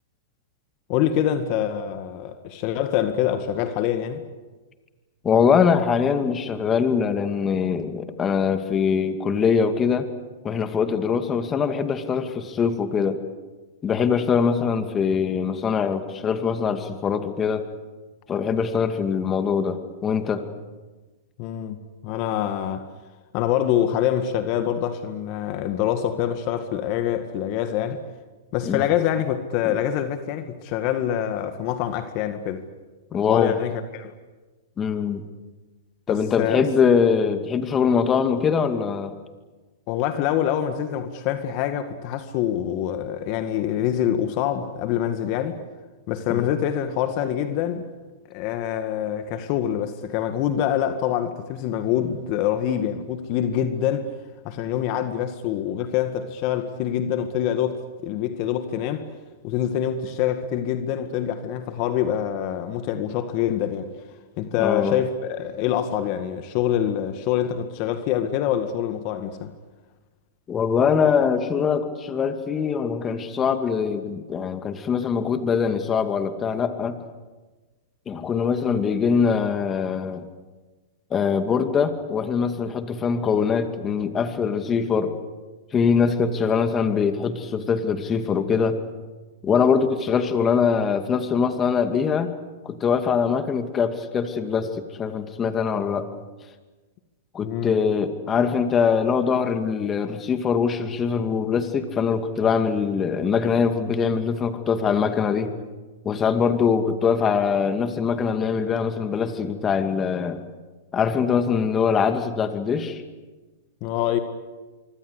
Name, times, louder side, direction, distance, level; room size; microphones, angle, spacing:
voice 1, 0.9-4.2 21.4-21.8 22.0-22.9 23.3-28.0 28.5-32.6 33.1-34.2 36.1-36.6 39.9-45.6 46.1-47.9 48.3-54.1 54.4-59.1 59.4-63.9 64.4-69.5 97.4-97.8 113.8-114.2, left 10 dB, 45° left, 1.9 m, -25 dB
voice 2, 5.2-10.1 10.4-13.2 13.8-17.7 18.3-20.4 28.6-28.9 33.1-33.6 34.8-35.2 36.1-39.1 46.3-46.5 64.6-65.0 70.5-77.0 78.1-80.3 81.1-85.2 85.7-88.8 89.4-92.3 92.6-96.1 97.3-105.5 106.0-110.4 110.9-113.0, left 6 dB, 25° left, 2.3 m, -23 dB
25.5 x 24.0 x 8.2 m
hypercardioid pair, 120°, 0 cm